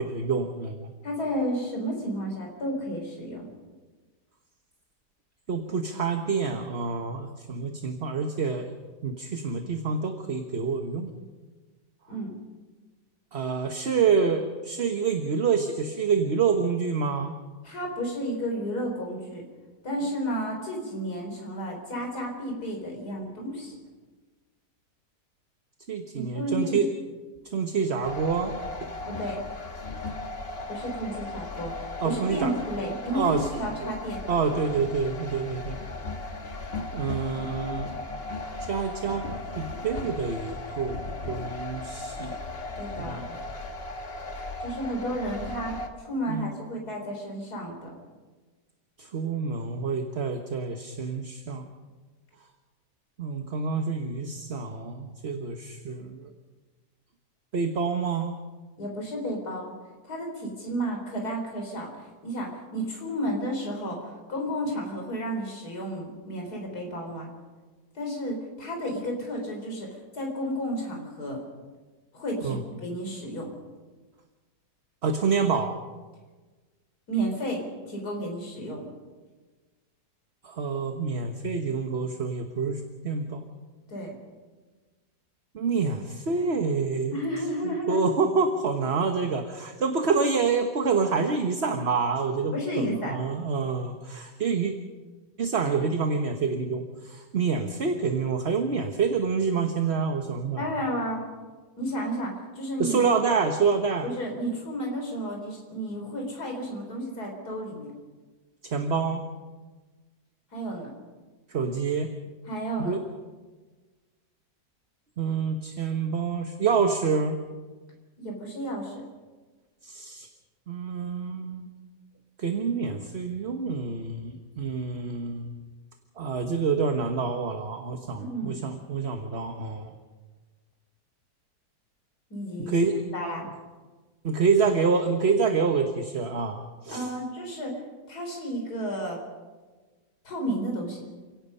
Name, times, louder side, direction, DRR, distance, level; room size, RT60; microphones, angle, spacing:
voice 1, 0.0-0.9 5.5-8.7 9.0-11.1 13.3-17.3 25.9-26.9 27.4-28.9 32.0-32.5 33.1-33.9 34.3-35.8 36.9-37.9 38.6-39.2 39.6-41.0 41.3-42.4 43.0-43.3 46.3-46.5 49.0-51.7 53.2-56.3 57.5-58.3 72.4-72.6 75.0-75.7 80.4-83.4 85.5-87.1 87.6-94.7 95.4-100.8 102.8-104.1 108.6-109.2 111.5-112.1 112.8-113.0 115.2-117.4 119.8-120.3 120.7-121.7 122.4-125.5 126.2-129.9 132.6-133.1 134.2-137.1, right 5 dB, 40° right, 5 dB, 1.3 m, -27 dB
voice 2, 1.0-3.5 12.1-12.4 17.6-19.4 19.8-23.8 26.1-26.8 29.1-29.4 30.7-34.2 42.8-43.2 44.6-47.9 58.8-59.7 60.0-67.3 67.9-71.4 72.1-73.5 77.1-78.9 83.9-84.2 87.1-88.0 92.5-93.2 100.6-101.2 101.8-103.0 104.0-107.9 110.5-110.9 112.5-113.0 118.2-119.0 128.2-128.6 132.3-132.8 133.1-133.5 136.9-137.8 138.1-139.2 140.2-141.0, equal, 65° left, 1 dB, 4.6 m, -32 dB
sound 1, 28.0-45.9, left 2 dB, 35° left, 1.6 m, -37 dB
29.0 x 17.0 x 5.6 m, 1.3 s
omnidirectional pair, 1.8 m